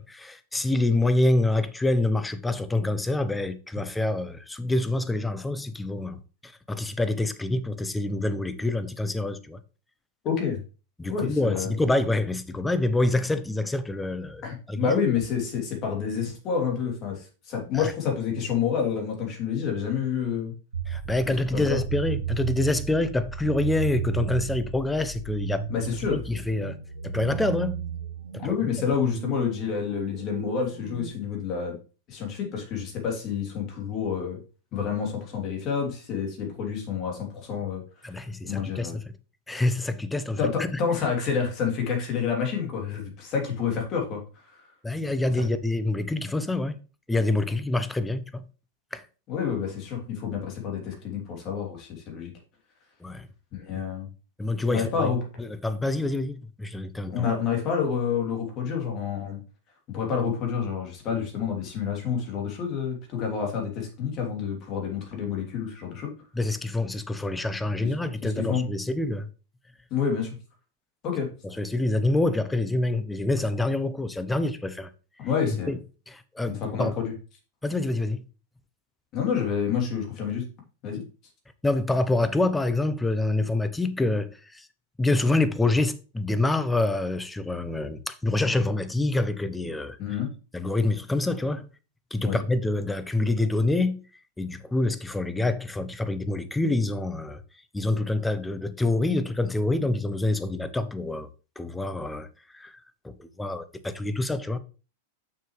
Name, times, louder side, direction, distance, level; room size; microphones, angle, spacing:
voice 1, 0.2-9.6 11.0-15.0 17.7-17.9 20.9-25.7 26.1-26.8 27.0-27.8 28.3-28.6 38.0-39.0 39.5-40.7 44.8-46.8 47.1-48.5 48.9-49.0 53.0-53.3 53.7-53.8 54.4-55.1 55.4-57.3 66.3-69.3 71.6-74.9 75.7-75.8 76.1-76.9 77.6-78.2 81.6-84.7 85.0-90.0 90.5-91.6 92.1-94.0 94.4-97.4 97.7-101.3 101.6-102.3 102.5-102.8 103.0-104.6, left 2 dB, 10° left, 0.7 m, -26 dB
voice 2, 10.2-10.6 11.1-11.7 14.4-20.5 21.2-21.8 25.7-26.2 28.4-31.8 32.1-34.4 34.7-38.1 38.5-38.9 40.4-44.2 44.5-44.6 49.3-52.3 53.5-54.1 54.7-55.2 57.1-59.4 59.9-66.1 67.8-67.9 68.2-68.7 69.9-70.4 71.0-71.3 75.2-75.8 76.5-77.1 79.1-80.5 80.8-81.0 90.0-90.3 92.2-92.4, left 6 dB, 40° left, 2.9 m, -28 dB
sound 1, 20.7-31.1, right 7 dB, 85° right, 2.0 m, -34 dB
6.8 x 6.4 x 3.2 m
hypercardioid pair, 105°, 0 cm